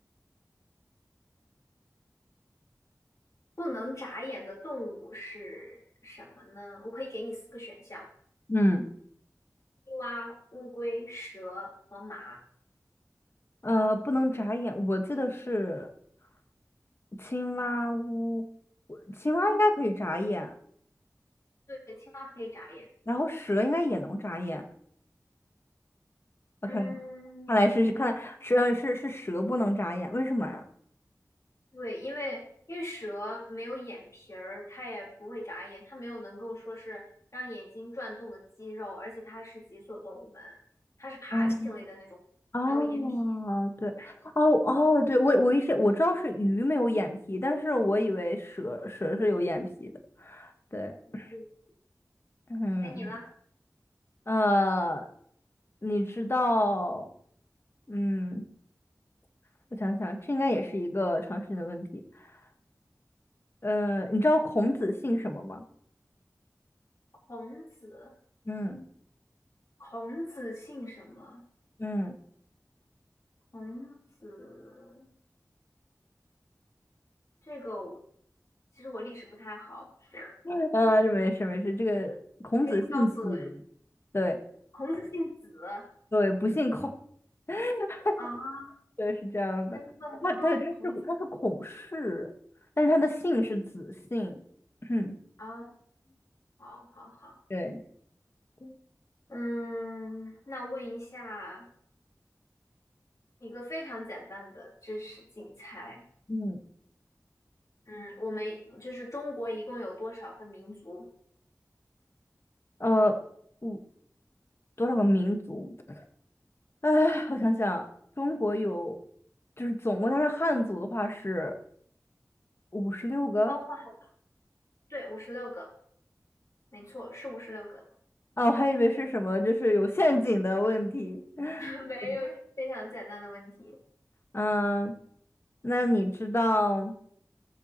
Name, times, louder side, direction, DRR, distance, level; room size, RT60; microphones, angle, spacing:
voice 1, 3.6-8.1 9.9-12.4 21.7-22.9 26.6-27.5 31.7-37.0 37.3-40.6 41.0-42.2 42.7-43.0 44.0-44.1 51.1-51.5 52.8-53.3 67.3-68.1 69.8-71.4 73.5-75.1 77.4-78.0 78.7-80.4 82.6-83.4 84.7-85.9 88.2-88.7 89.7-91.0 95.4-95.7 96.6-97.4 99.3-101.7 103.4-106.0 107.9-111.1 123.5-124.1 124.9-125.7 126.7-127.8 131.6-133.8, left 1 dB, 55° left, -3 dB, 3.8 m, -40 dB
voice 2, 8.5-8.8 13.6-15.9 17.2-18.4 18.9-20.5 23.1-24.6 26.7-27.0 27.5-30.6 41.3-41.7 42.5-49.9 50.2-51.3 52.5-53.1 54.3-55.1 55.8-57.0 57.9-58.4 59.8-62.0 63.6-65.6 68.5-68.8 71.8-72.1 80.4-82.2 82.4-83.4 84.1-84.4 86.1-86.9 87.5-88.2 89.0-89.8 90.2-92.3 92.8-94.3 94.9-95.1 97.5-97.8 98.6-98.7 106.3-106.6 112.8-113.2 113.6-113.8 114.8-116.0 116.8-117.9 118.2-119.0 119.6-121.5 122.7-123.5 128.4-131.7 134.3-134.9 135.6-136.9, left 1 dB, 40° left, 4 dB, 1.6 m, -27 dB
18.5 x 7.1 x 3.1 m, 0.64 s
wide cardioid pair, 45°, 6 cm